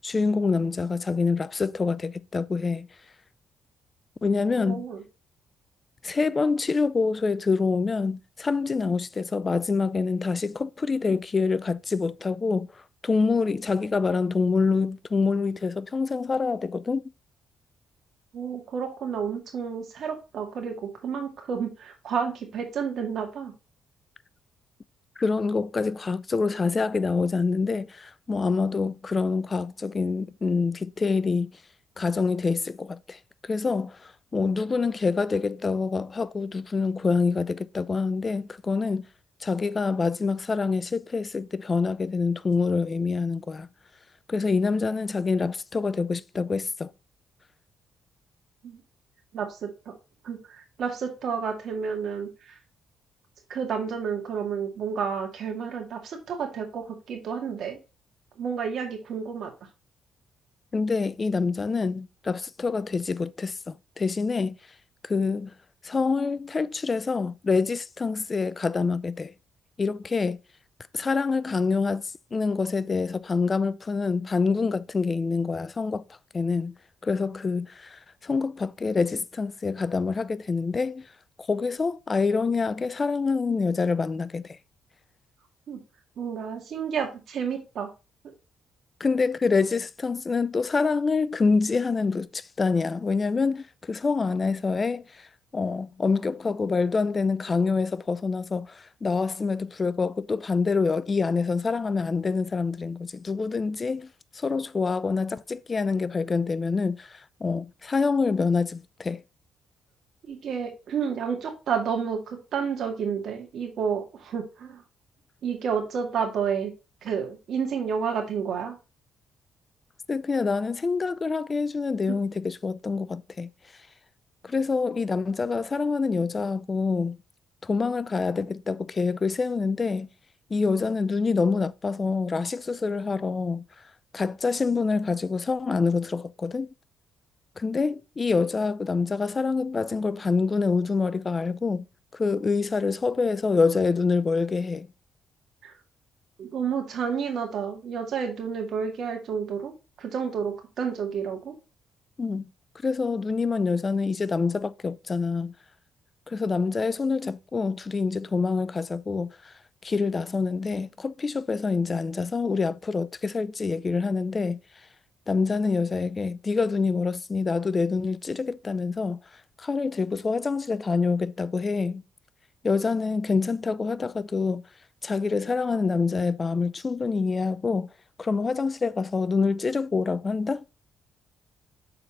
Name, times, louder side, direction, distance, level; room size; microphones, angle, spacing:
voice 1, 0.0-2.9 4.2-4.8 6.0-12.7 13.0-17.0 25.2-31.5 32.0-39.1 39.4-43.7 44.3-46.9 60.7-64.6 65.0-65.5 65.8-69.3 69.8-70.4 70.9-76.0 76.3-76.7 77.0-81.1 81.5-84.6 89.0-95.3 95.5-104.1 104.3-109.2 120.1-123.5 124.4-127.2 127.6-130.1 130.5-133.6 134.1-136.7 137.6-141.9 142.1-144.9 152.2-152.5 152.8-155.5 156.3-159.5 159.8-164.6 165.3-169.2 169.6-172.0 172.6-174.6 175.0-177.9 178.2-180.6, left 4 dB, 30° left, 0.4 m, -26 dB
voice 2, 4.7-5.0 18.3-23.5 48.6-48.8 49.3-49.9 50.2-52.6 53.5-57.8 58.4-59.5 85.7-85.8 86.2-87.9 110.2-114.8 115.4-116.7 117.0-118.8 122.1-122.2 145.6-145.7 146.4-149.7 150.0-151.5, right 6 dB, 65° right, 1.9 m, -30 dB
6.6 x 4.1 x 4.0 m
cardioid pair, 90°, 0 cm